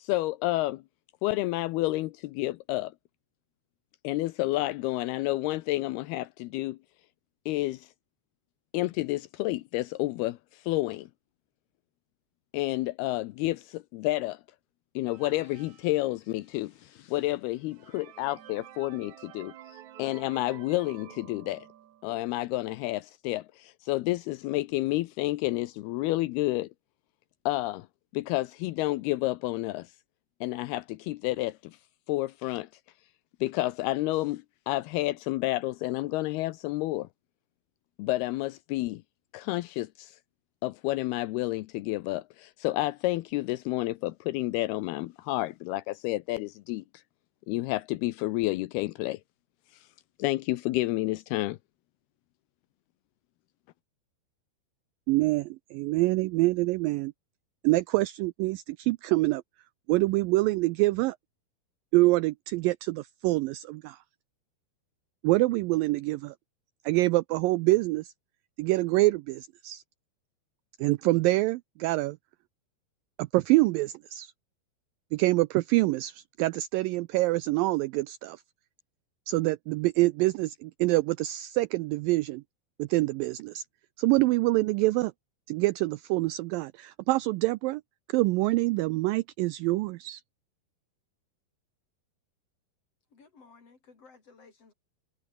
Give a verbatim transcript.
So, um, what am I willing to give up? And it's a lot going. I know one thing I'm going to have to do is empty this plate that's overflowing and uh, gives that up. You know, whatever he tells me to, whatever he put out there for me to do. And am I willing to do that? Or am I going to half step? So this is making me think, and it's really good uh, because he don't give up on us. And I have to keep that at the forefront because I know I've had some battles and I'm going to have some more. But I must be conscious of what am I willing to give up. So I thank you this morning for putting that on my heart. But like I said, that is deep. You have to be for real. You can't play. Thank you for giving me this time. Amen. Amen. Amen. And amen. And that question needs to keep coming up. What are we willing to give up in order to get to the fullness of God? What are we willing to give up? I gave up a whole business to get a greater business. And from there, got a, a perfume business. Became a perfumist. Got to study in Paris and all that good stuff. So that the bu- it- business ended up with a second division within the business. So what are we willing to give up to get to the fullness of God? Apostle Deborah, good morning. The mic is yours. Good morning. Congratulations.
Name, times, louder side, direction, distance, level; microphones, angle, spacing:
voice 1, 0.0-0.8 1.2-2.9 4.0-6.8 7.5-7.9 8.7-11.1 12.5-14.4 15.0-19.5 20.0-21.7 22.0-26.7 27.5-27.9 28.1-29.9 30.4-31.6 32.1-32.7 33.4-37.1 38.0-39.0 39.3-40.2 40.6-46.8 47.5-49.2 50.2-51.6, left 18 dB, 80° left, 2.7 m, -30 dB
sound 1, 15.0-16.6 17.2-17.3 17.7-22.2, right 12 dB, 60° right, 2.2 m, -51 dB
voice 2, 55.1-57.1 57.6-59.4 59.9-61.2 61.9-64.0 65.2-66.4 66.8-68.1 68.6-69.8 70.8-72.2 73.2-74.3 75.1-78.4 79.3-82.4 82.8-83.6 84.0-85.1 85.5-87.8 88.1-90.2, right 20 dB, 85° right, 2.0 m, -26 dB
voice 3, 93.1-94.7, left 4 dB, 40° left, 4.9 m, -56 dB
omnidirectional pair, 4.6 m